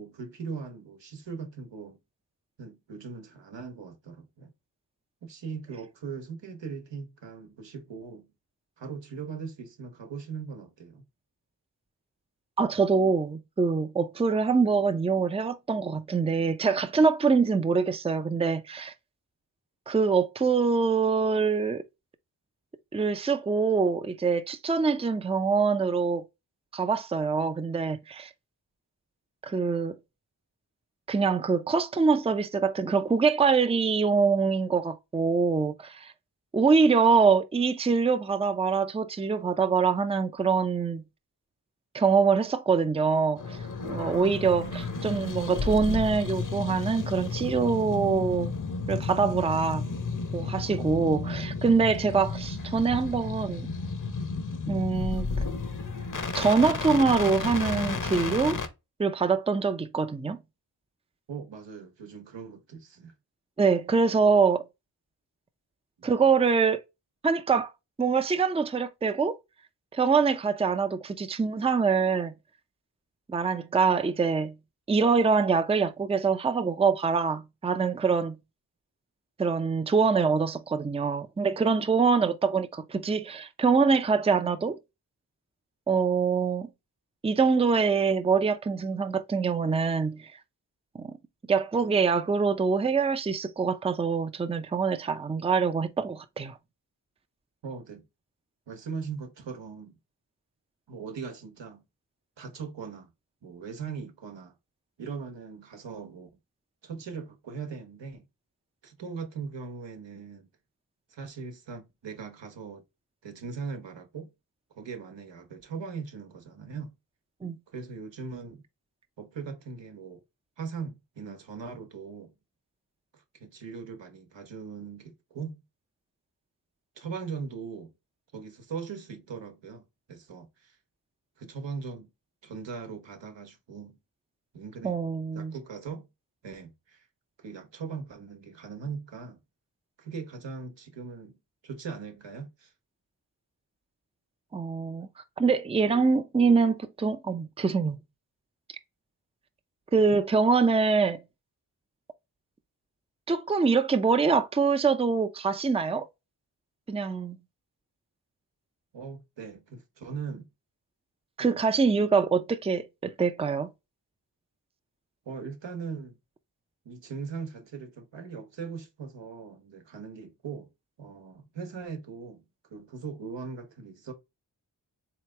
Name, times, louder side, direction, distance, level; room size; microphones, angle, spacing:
voice 1, 0.0-2.0 2.6-4.5 5.2-8.3 8.8-11.1 61.3-63.1 66.0-66.1 97.6-98.1 98.7-100.0 100.9-101.9 102.4-103.1 103.4-104.6 105.0-106.3 106.8-108.3 108.8-110.5 111.1-112.8 113.2-114.3 114.7-117.0 117.7-118.6 119.2-120.2 120.6-122.4 123.1-125.6 127.0-127.9 128.3-130.8 131.4-132.1 132.4-134.0 134.5-135.0 135.3-136.1 136.4-137.1 137.4-139.4 140.0-142.7 150.0-150.2 158.9-160.5 161.4-161.7 165.3-166.2 166.8-170.7 171.0-174.1, right 5 dB, 85° right, 0.9 m, -40 dB
voice 2, 12.6-18.9 19.9-21.8 22.9-26.2 26.7-28.3 29.4-30.0 31.1-36.1 36.5-41.0 41.9-43.6 43.9-48.5 48.9-49.9 50.3-53.7 54.7-55.3 56.3-58.6 59.0-60.4 63.6-64.7 66.0-66.8 67.2-67.7 68.0-69.4 69.9-72.3 73.3-74.5 74.9-78.4 79.4-84.8 85.9-86.7 87.2-90.2 91.0-91.1 91.5-96.5 117.4-117.5 134.8-135.5 144.5-145.1 145.4-148.0 149.9-151.2 153.3-156.1 156.9-157.4 161.4-163.7, right 5 dB, 15° right, 0.4 m, -24 dB
sound 1, 43.4-58.7, left 4 dB, 45° left, 0.8 m, -32 dB
3.8 x 3.0 x 3.2 m
wide cardioid pair, 55°, 43 cm